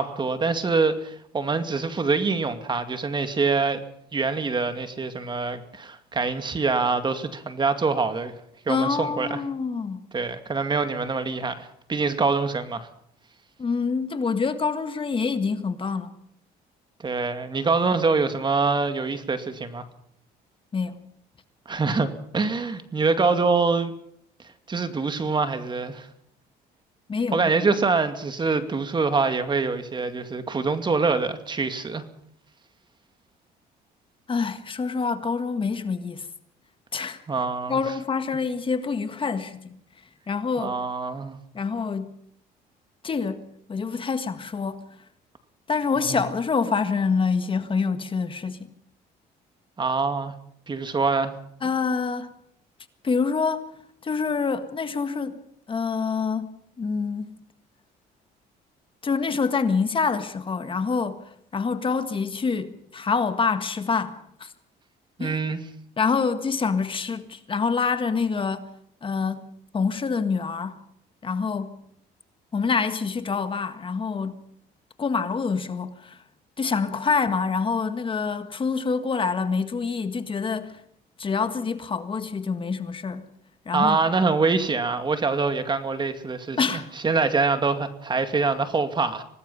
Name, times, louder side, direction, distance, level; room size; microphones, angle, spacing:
voice 1, 0.0-3.8 4.1-8.3 8.7-9.4 10.1-12.9 17.0-19.8 21.7-23.9 24.7-26.1 27.3-32.0 37.3-37.8 40.6-41.4 46.1-46.2 49.8-50.3 50.7-51.3 65.2-65.6 83.7-89.2, right 4 dB, 25° right, 2.3 m, -25 dB
voice 2, 8.7-10.0 13.6-16.1 20.7-21.0 27.1-27.5 34.3-36.3 36.9-37.2 37.7-39.8 40.3-40.8 41.5-42.1 43.0-44.8 45.7-48.7 51.6-52.3 53.0-53.7 54.0-55.4 55.7-57.4 59.0-64.5 65.2-65.4 66.0-68.7 69.0-69.5 69.7-70.8 71.2-71.7 72.5-74.4 75.0-76.2 76.6-80.8 81.2-83.3 83.7-84.0 86.6-86.9, left 5 dB, 30° left, 1.7 m, -26 dB
25.5 x 19.0 x 5.7 m
cardioid pair, 110°, 17 cm